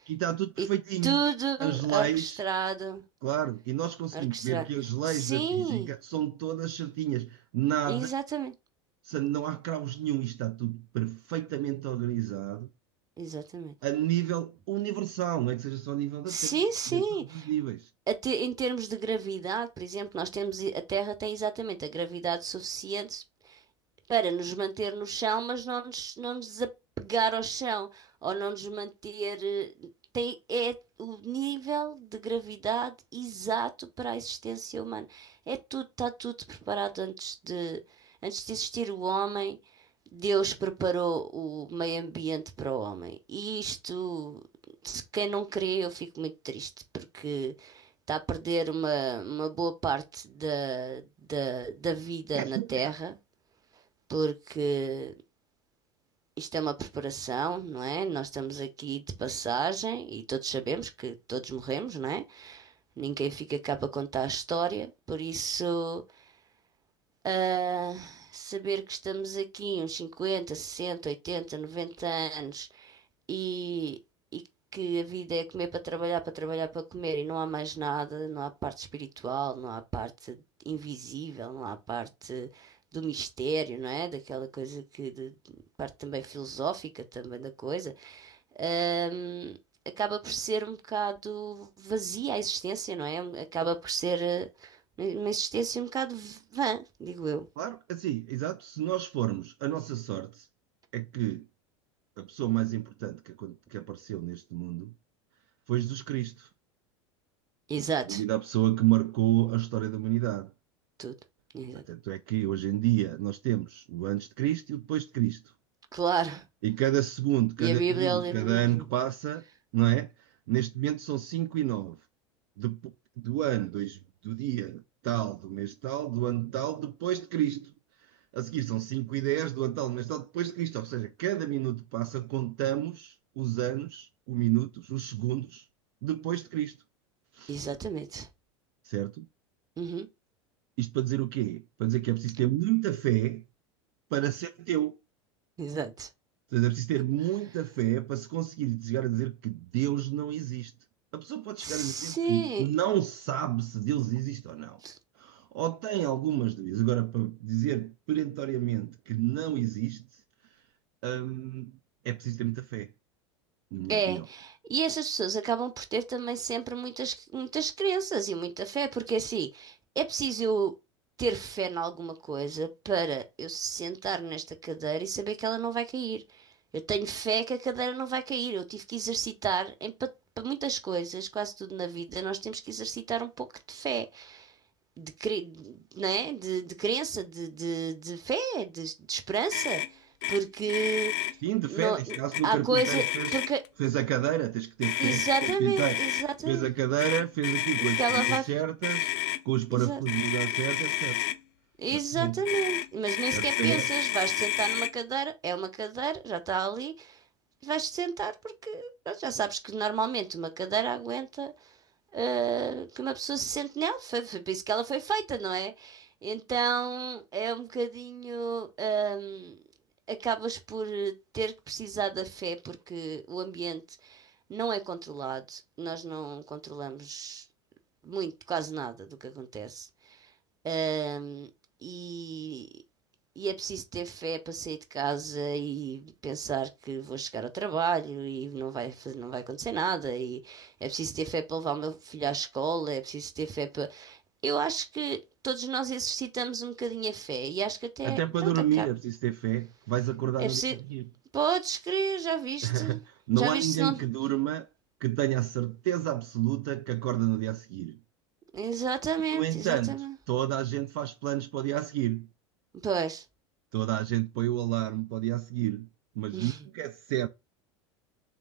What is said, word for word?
Aqui está tudo perfeitinho. Tudo as leis, orquestrado. Claro, e nós conseguimos ver que as leis da física são todas certinhas. Nada. Exatamente. Não há cravos nenhum, isto está tudo perfeitamente organizado. Exatamente. A nível universal, não é que seja só a nível da Terra. Sim, sim. Até em termos de gravidade, por exemplo, nós temos, a Terra tem exatamente a gravidade suficiente para nos manter no chão, mas não nos, não nos desapegar ao chão, ou não nos manter... Tem, é o nível de gravidade exato para a existência humana. É tudo, está tudo preparado antes de, antes de existir o homem. Deus preparou o meio ambiente para o homem. E isto, se quem não crê, eu fico muito triste, porque está a perder uma, uma boa parte da, da, da vida na Terra, porque isto é uma preparação, não é? Nós estamos aqui de passagem e todos sabemos que todos morremos, não é? Ninguém fica cá para contar a história, por isso... Uh, saber que estamos aqui uns cinquenta, sessenta, oitenta, noventa anos e, e que a vida é comer para trabalhar, para trabalhar para comer e não há mais nada, não há parte espiritual, não há parte invisível, não há parte do mistério, não é? Daquela coisa que, de, parte também filosófica também da coisa, um, acaba por ser um bocado vazia a existência, não é? Acaba por ser... uma existência um bocado vã, digo eu. Claro, assim, exato. Se nós formos, a nossa sorte é que a pessoa mais importante que, que apareceu neste mundo foi Jesus Cristo. Exato. Devido à pessoa que marcou a história da humanidade. Tudo. Exato. Tanto é que hoje em dia nós temos o antes de Cristo e o depois de Cristo. Claro. E cada segundo, cada, minuto, cada ano que passa, não é? Neste momento são cinco e nove. Do, do ano, dois, do dia tal, do mês tal, do ano tal, depois de Cristo. A seguir são cinco e dez, do ano tal, do mês tal, depois de Cristo. Ou seja, cada minuto que passa, contamos os anos, os minutos, os segundos, depois de Cristo. Exatamente. Certo? Uhum. Isto para dizer o quê? Para dizer que é preciso ter muita fé para ser teu. Exato. É preciso ter muita fé para se conseguir chegar a dizer que Deus não existe. A pessoa pode chegar a dizer que não sabe se Deus existe ou não. Ou tem algumas dúvidas. Agora, para dizer perentoriamente que não existe, hum, é preciso ter muita fé. É, e essas pessoas acabam por ter também sempre muitas, muitas crenças e muita fé, porque assim, é preciso eu ter fé em alguma coisa para eu sentar nesta cadeira e saber que ela não vai cair. Eu tenho fé que a cadeira não vai cair. Eu tive que exercitar em para muitas coisas, quase tudo na vida, nós temos que exercitar um pouco de fé, de, cre... né? de, de crença, de, de, de fé, de, de esperança, porque... Sim, de fé, neste caso, há coisa... fez, porque... fez a cadeira, tens que ter fé. Exatamente, exatamente. Fez a cadeira, fez aqui com as coisas vai... certas, com os parafusos certos, etcétera. Exatamente, mas nem sequer pensas, vais sentar numa cadeira, é uma cadeira, já está ali, vais-te sentar porque já sabes que normalmente uma cadeira aguenta uh, que uma pessoa se sente nela, foi, foi por isso que ela foi feita, não é? Então é um bocadinho, um, acabas por ter que precisar da fé porque o ambiente não é controlado, nós não controlamos muito, quase nada do que acontece. Um, e, e é preciso ter fé para sair de casa e pensar que vou chegar ao trabalho e não vai, não vai acontecer nada, e é preciso ter fé para levar o meu filho à escola, é preciso ter fé para... Eu acho que todos nós exercitamos um bocadinho a fé e acho que até... Até para pronto, dormir é preciso ter fé, vais acordar é preciso... Podes crer, já viste? Não já há viste ninguém não... que durma que tenha a certeza absoluta que acorda no dia a seguir. Exatamente. No entanto, exatamente. Toda a gente faz planos para o dia a seguir. Pois. Toda a gente põe o alarme para o dia a seguir. Mas nunca é certo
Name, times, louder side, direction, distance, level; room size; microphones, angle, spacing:
voice 1, 0.1-1.2 1.6-2.4 3.2-8.1 9.0-12.7 13.8-16.6 16.9-17.0 17.3-17.9 52.3-52.9 97.6-100.5 100.9-101.4 102.2-104.9 105.7-106.5 107.8-110.5 111.7-115.4 116.6-119.4 119.7-120.1 120.5-122.0 122.6-122.9 123.2-127.7 128.3-135.6 136.0-136.7 137.3-137.6 138.8-139.3 140.8-143.4 144.1-145.0 146.5-150.7 151.1-154.8 155.2-160.0 161.0-161.7 162.0-162.9 163.7-164.2 191.4-193.4 193.8-201.2 201.9-202.4 203.3-203.9 248.0-251.0 252.6-254.7 255.0-258.0 259.3-262.3 263.7-265.9 266.2-267.3, right 15 dB, 55° right, 0.4 m, -30 dB
voice 2, 1.0-3.0 4.1-4.7 5.1-5.9 7.9-8.5 13.2-13.7 16.3-17.5 18.1-23.6 24.1-26.7 27.0-39.6 40.1-44.4 44.8-53.2 54.1-55.1 56.4-66.0 67.2-73.0 73.3-74.0 74.3-74.4 74.7-80.4 80.6-85.3 85.8-89.6 90.0-97.5 107.7-108.2 111.0-111.1 111.5-111.8 115.9-116.4 117.6-118.9 137.5-138.3 139.8-140.1 145.6-146.1 151.6-152.6 154.8-155.0 163.9-170.7 171.2-176.5 176.7-180.1 180.4-184.5 185.0-191.4 191.7-192.1 192.4-193.0 193.3-193.6 195.0-196.7 198.0-198.5 199.7-200.0 201.8-207.2 207.6-211.7 212.1-219.6 220.1-227.4 228.0-230.3 230.6-231.5 231.8-232.7 233.4-248.5 248.8-248.9 250.4-250.8 251.3-253.0 253.3-254.0 258.5-260.1 262.8-263.2 266.3-266.7, right 6 dB, 25° right, 0.8 m, -32 dB
Motor vehicle (road), 189.5-189.9 190.2-190.4 190.7-191.3 192.1-192.4 192.7-193.7 194.8-196.2 197.0-198.4 198.8-199.4 200.1-201.4 202.4-204.9, left 15 dB, 60° left, 0.4 m, -30 dB
3.7 x 3.4 x 3.8 m
figure-of-eight pair, 80°, 15 cm